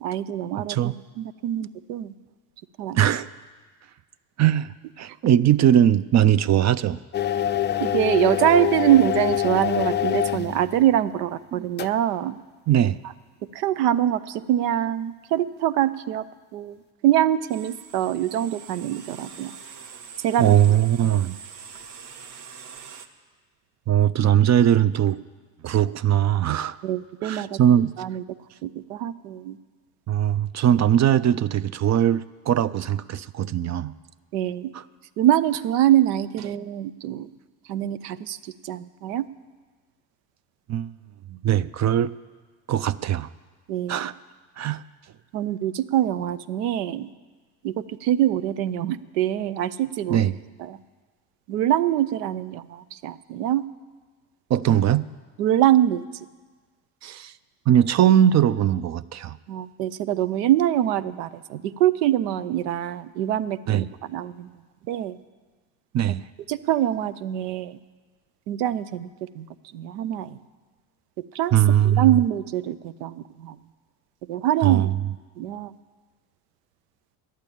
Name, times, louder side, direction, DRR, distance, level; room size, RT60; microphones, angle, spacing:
voice 1, 0.0-2.1 2.8-3.0 7.8-12.4 13.5-16.2 16.5-16.8 17.0-19.5 20.2-20.5 21.0-21.1 26.8-27.6 28.0-28.2 28.6-29.6 34.3-34.7 35.2-37.3 37.7-39.3 43.7-44.1 45.3-47.1 47.6-50.2 50.6-50.8 51.5-53.6 55.4-56.0 59.5-64.5 64.9-65.2 66.5-67.8 68.5-69.5 69.7-70.4 71.3-71.5 71.8-73.6 74.3-74.9 75.4-75.7, right 12 dB, 85° right, 15 dB, 0.6 m, -24 dB
voice 2, 0.6-0.9 3.0-3.3 4.4-7.0 11.5-11.6 12.7-13.0 20.4-21.4 23.9-25.2 25.6-26.8 27.2-27.9 30.1-33.9 34.7-34.8 40.7-40.9 41.3-42.1 42.7-43.3 43.9-44.1 44.6-44.8 50.1-50.3 54.5-55.1 57.0-57.3 57.7-59.4 63.7-63.9 65.9-66.2 71.5-72.2 74.6-75.0, right 10 dB, 40° right, 16 dB, 0.4 m, -20 dB
sound 1, 7.1-10.8 11.8-11.9, left 11 dB, 25° left, 0.4 m, -25 dB
sound 2, 17.5-23.1, right 6 dB, 60° right, 1.1 m, -43 dB
11.0 x 8.9 x 8.5 m, 1.4 s
hypercardioid pair, 60°, 46 cm